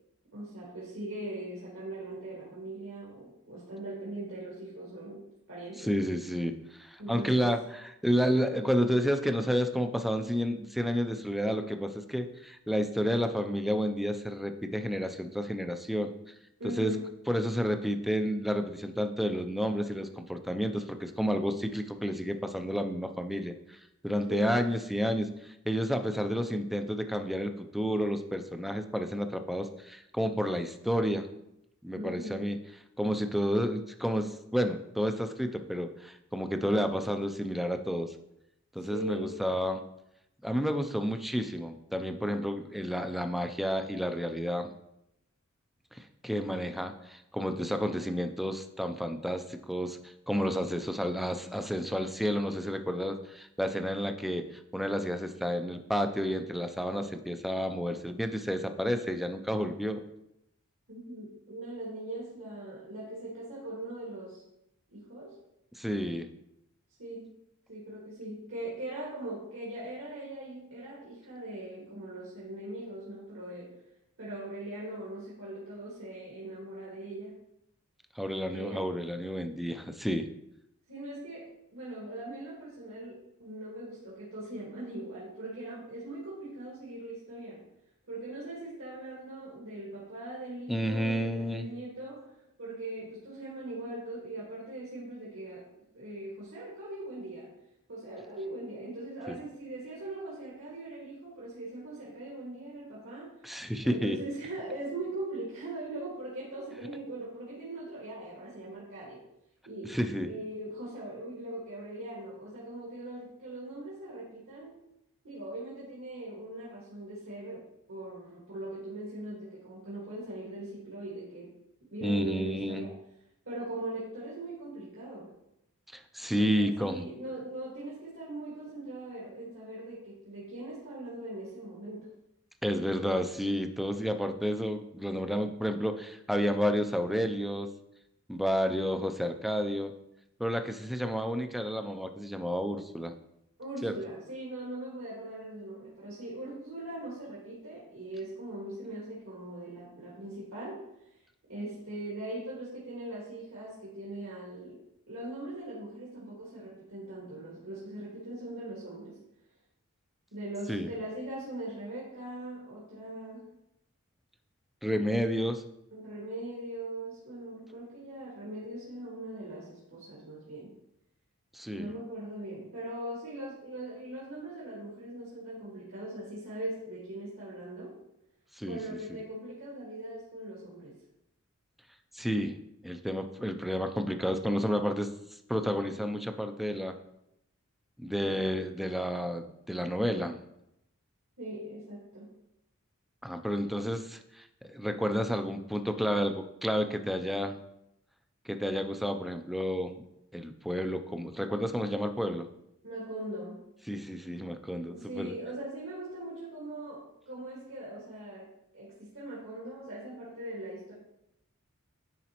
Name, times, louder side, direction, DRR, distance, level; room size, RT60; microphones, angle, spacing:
voice 1, 0.3-5.2 5.5-6.0 7.0-7.5 16.6-17.1 24.3-24.6 31.9-32.5 38.8-39.4 60.9-64.4 64.9-65.4 67.0-67.3 67.7-73.8 74.2-77.4 78.5-78.9 80.9-87.7 88.1-92.3 92.6-95.7 95.9-97.5 97.9-103.5 103.8-109.2 109.6-110.0 110.2-114.8 115.2-117.6 117.9-121.5 121.9-122.9 123.4-125.3 126.3-132.1 143.6-150.8 151.1-151.2 151.5-154.8 155.1-159.2 160.3-163.5 164.9-165.3 165.9-170.7 171.7-178.0 178.7-181.0 191.4-192.3 202.8-203.6 204.9-210.9, right 1 dB, 80° right, -7 dB, 1.8 m, -40 dB
voice 2, 5.8-16.3 16.6-16.9 17.3-31.3 31.8-32.6 33.0-38.1 38.7-39.8 40.4-44.7 45.9-60.0 65.7-66.3 78.2-80.3 90.7-91.7 99.3-99.4 103.4-104.2 109.9-110.3 122.0-122.9 125.9-127.0 132.6-137.7 138.3-139.9 140.4-143.2 143.8-144.0 160.7-160.9 164.8-165.6 171.5-171.9 178.6-178.8 182.1-182.6 182.8-185.1 185.5-186.9 188.0-190.4 193.2-197.6 198.5-200.0 200.3-202.5 203.9-205.3, equal, ahead, 7 dB, 0.4 m, -31 dB
10.0 x 4.0 x 2.9 m, 0.83 s
head